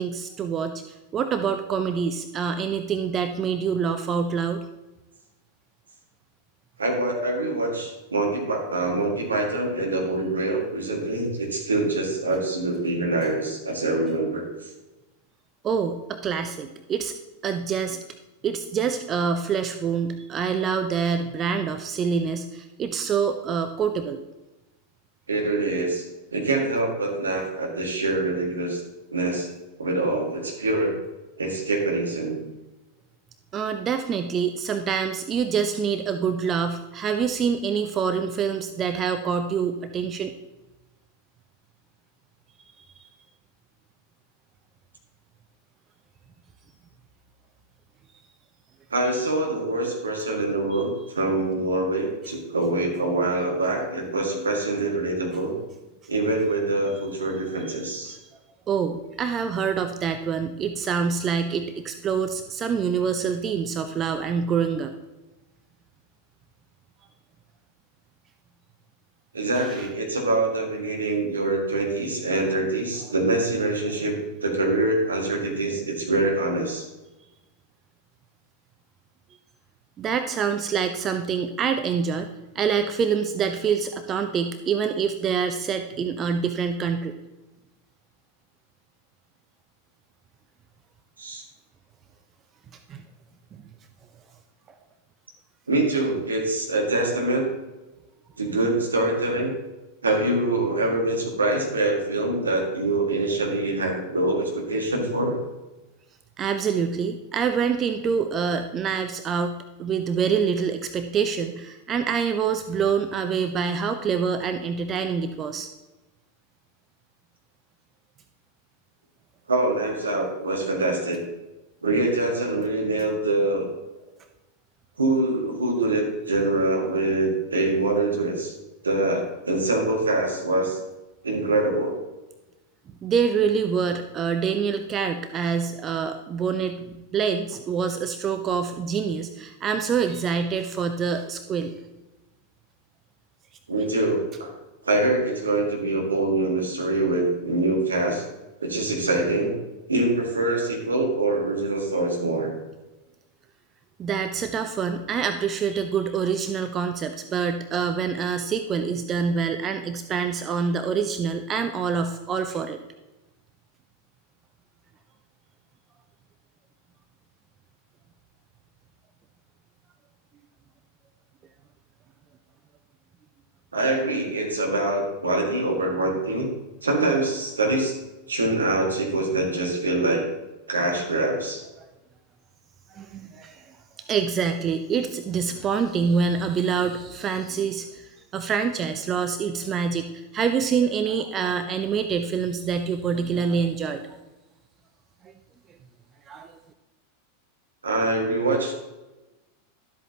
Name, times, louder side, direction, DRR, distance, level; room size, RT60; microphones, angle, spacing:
voice 1, 0.0-4.6 15.6-17.1 17.4-18.0 18.4-24.2 33.5-40.3 57.6-57.8 58.1-58.4 58.7-64.9 69.6-69.9 80.0-87.1 92.9-93.0 106.4-115.7 133.0-141.7 154.0-162.8 182.9-183.6 184.1-194.1 195.2-195.3 196.3-196.6, right 6 dB, 25° right, 8 dB, 0.6 m, -26 dB
voice 2, 6.8-14.7 25.3-28.8 29.1-29.5 29.8-30.9 31.4-32.4 48.9-55.5 56.1-58.2 69.3-76.9 91.2-91.4 95.7-97.5 98.4-99.5 100.0-105.4 119.5-121.2 121.8-123.7 125.0-128.6 128.8-130.8 131.2-132.0 143.7-144.5 144.9-148.2 148.6-149.5 149.9-152.5 173.7-176.5 176.8-178.0 178.3-180.2 180.7-181.6 197.8-198.7, right 2 dB, 75° right, 1 dB, 1.8 m, -24 dB
12.0 x 7.9 x 2.9 m, 1.1 s
figure-of-eight pair, 90°, 0 cm